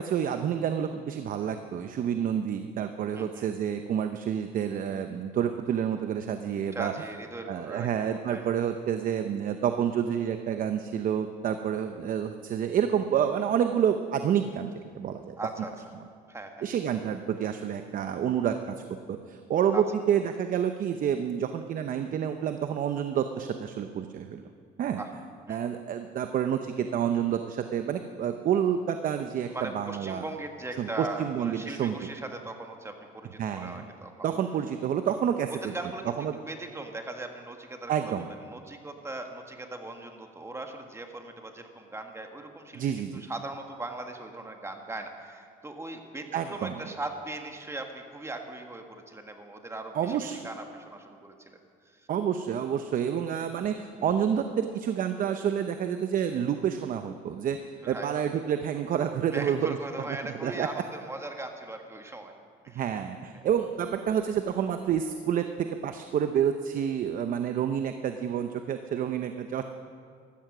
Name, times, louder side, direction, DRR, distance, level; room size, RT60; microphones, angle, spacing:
voice 1, 0.0-6.9 7.5-14.7 14.9-15.4 16.6-18.6 19.1-24.4 24.8-25.0 25.5-30.2 30.8-32.0 33.4-33.8 34.2-35.7 36.2-36.4 37.9-38.3 42.7-43.2 46.3-46.8 49.9-50.4 52.1-57.6 57.9-59.8 60.4-60.7 62.7-69.6, right 8 dB, 55° right, 7 dB, 0.8 m, -28 dB
voice 2, 3.1-3.5 6.7-8.5 15.4-15.7 16.3-16.5 19.7-19.8 25.0-25.1 25.5-25.6 29.5-34.2 35.6-36.0 36.5-42.8 43.1-51.5 51.8-52.1 57.8-58.1 59.3-62.3 62.6-62.8, right 2 dB, 15° right, 4 dB, 1.6 m, -39 dB
14.5 x 14.0 x 6.2 m, 2.2 s
cardioid pair, 110°, 17 cm